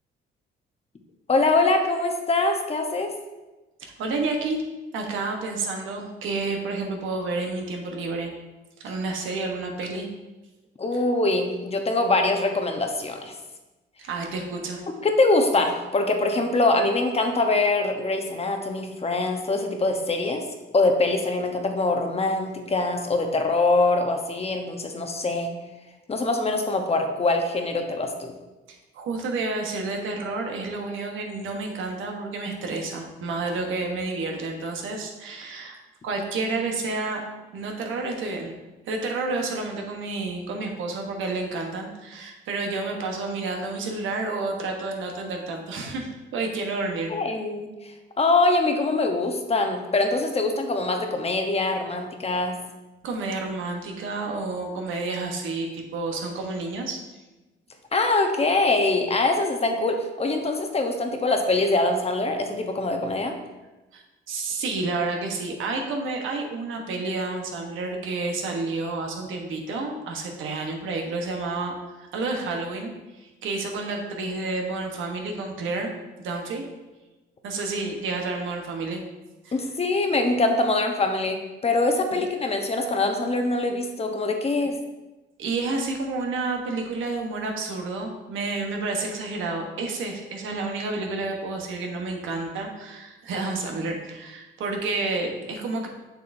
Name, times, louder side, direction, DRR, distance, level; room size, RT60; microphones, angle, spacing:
voice 1, 1.3-3.1 10.8-13.3 14.9-20.4 20.7-25.5 26.1-28.3 47.1-52.5 57.9-63.4 79.5-84.8, left 2 dB, 30° left, 4 dB, 0.9 m, -23 dB
voice 2, 3.8-4.6 4.9-8.3 8.8-10.1 14.0-14.8 28.9-35.8 36.0-37.2 37.5-38.5 38.9-47.1 53.0-57.2 63.9-75.9 76.2-76.6 77.4-79.0 79.4-79.5 82.1-82.2 85.4-95.9, right 3 dB, 80° right, 2 dB, 1.1 m, -30 dB
6.8 x 6.2 x 2.6 m, 1.1 s
cardioid pair, 90°, 20 cm